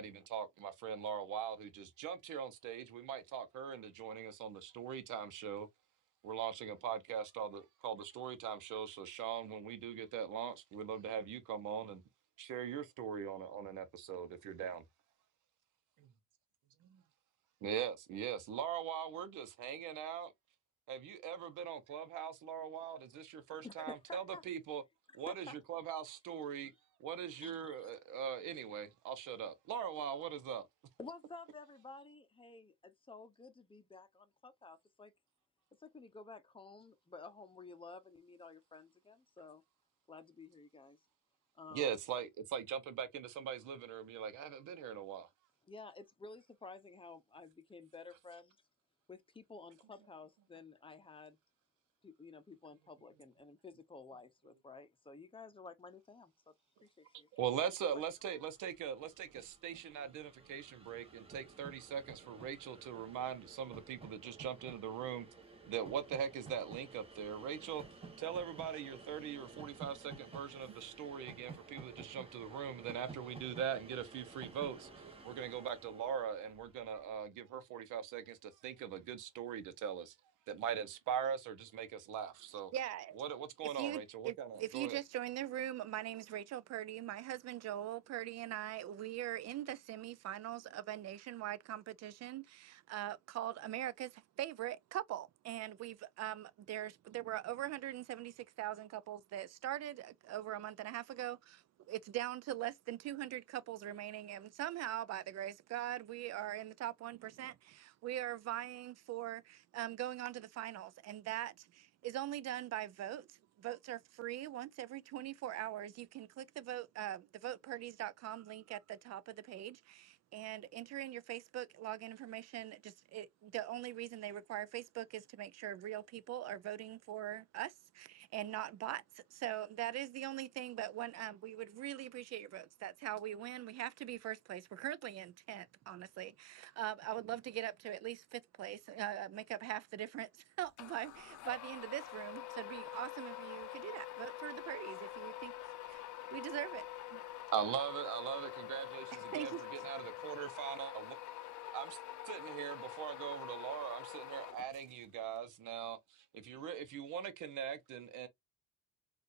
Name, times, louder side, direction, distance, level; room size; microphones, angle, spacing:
voice 1, 0.0-5.7 6.2-12.0 12.4-14.8 16.8-17.0 17.6-20.3 20.9-24.8 25.1-26.7 27.0-30.7 41.7-45.3 57.3-65.3 65.7-67.8 68.2-80.2 80.5-82.7 83.1-85.0 147.5-151.2 151.7-152.0 152.2-158.3, right 8 dB, 85° right, 0.8 m, -41 dB
voice 2, 23.6-24.4 25.3-25.6 27.4-27.9 31.0-35.1 35.8-39.6 40.1-41.0 41.5-41.9 45.7-48.6 49.1-51.4 52.0-56.5 56.8-57.3 57.9-58.0, left 3 dB, 15° left, 0.7 m, -53 dB
Train, 58.3-58.4 58.6-77.0, right 4 dB, 20° right, 1.2 m, -54 dB
voice 3, 82.7-83.2 83.8-145.5 145.9-146.0 146.3-147.2 149.3-149.6, right 13 dB, 60° right, 0.4 m, -42 dB
sound 1, 140.8-155.0, left 13 dB, 80° left, 0.5 m, -46 dB
4.2 x 2.5 x 2.5 m
cardioid pair, 90°, 30 cm